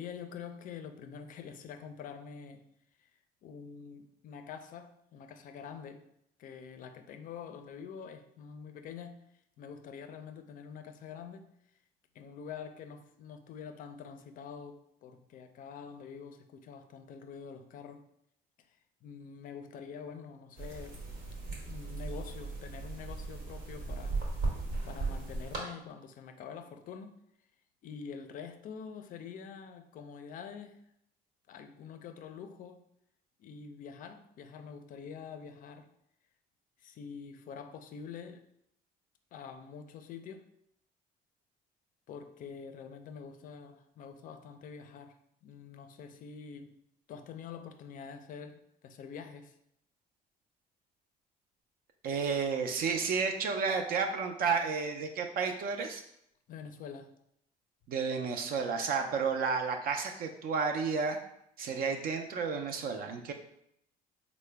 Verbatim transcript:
Yo creo que lo primero que haría sería comprarme un- una casa, una casa grande, que la que tengo donde vivo es muy pequeña. Me gustaría realmente tener una casa grande en un lugar que no, no estuviera tan transitado, porque acá donde vivo se escucha bastante el ruido de los carros. Mm, Me gustaría, bueno, no sé, un negocio, tener un negocio propio para, para mantenerme cuando se me acabe la fortuna. Y el resto sería comodidades, alguno que otro lujo y viajar. Viajar, me gustaría viajar si fuera posible a muchos sitios, porque realmente me gusta, me gusta bastante viajar. No sé si tú has tenido la oportunidad de hacer, de hacer viajes. Eh, sí, sí, he hecho viajes. Te iba a preguntar, eh, ¿de qué país tú eres? De Venezuela. De Venezuela, o sea, pero la, la casa que tú harías sería ahí dentro de Venezuela. ¿En qué?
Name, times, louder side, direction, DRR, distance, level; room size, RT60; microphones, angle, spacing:
voice 1, 0.0-2.6 3.0-3.1 3.4-6.0 6.4-9.2 9.6-11.4 12.1-18.0 18.7-21.0 21.7-24.2 24.9-27.1 27.8-30.8 31.5-32.8 33.4-35.9 36.8-38.4 39.3-40.5 42.1-46.7 47.1-49.6 56.5-57.1, left 6 dB, 55° left, 8 dB, 0.4 m, -46 dB
sound 1, 20.6-25.6, right 3 dB, 85° right, 1.1 m, -37 dB
voice 2, 52.0-56.0 57.9-61.2 61.6-63.3, right 5 dB, 60° right, 5 dB, 0.4 m, -31 dB
3.7 x 2.0 x 3.3 m, 0.76 s
cardioid pair, 110°, 17 cm